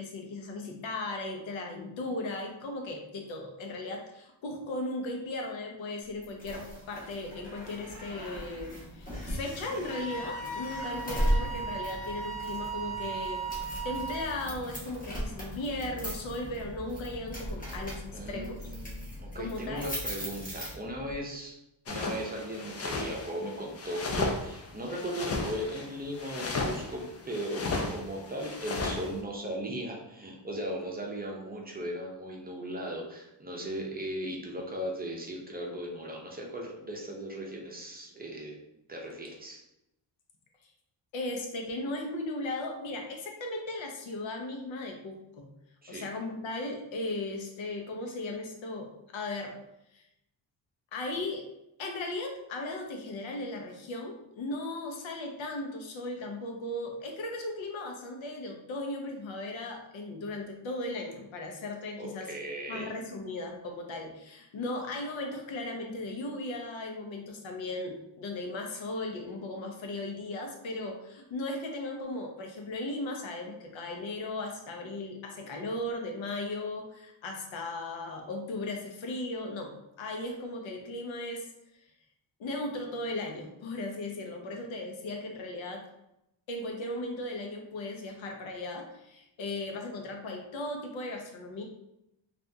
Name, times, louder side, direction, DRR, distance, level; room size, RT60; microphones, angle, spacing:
voice 1, 0.0-18.6 19.4-19.9 41.1-45.5 45.9-49.6 49.9-50.0 50.9-51.5 51.8-62.3 62.7-81.5 82.4-85.8 86.5-91.6, left 2 dB, 75° left, 2 dB, 0.8 m, -37 dB
sound 1, 6.2-21.2, equal, 20° left, 1.2 m, -37 dB
Wind instrument woodwind instrument, 9.9-14.4, right 5 dB, 60° left, 1.1 m, -37 dB
voice 2, 18.1-21.6 21.9-38.5 38.9-39.6 45.8-46.1 62.0-62.9, right 1 dB, 20° right, -1 dB, 0.6 m, -37 dB
sound 2, 21.9-29.1, left 3 dB, 35° left, 0.4 m, -35 dB
3.4 x 2.5 x 2.7 m, 0.86 s
cardioid pair, 110°, 46 cm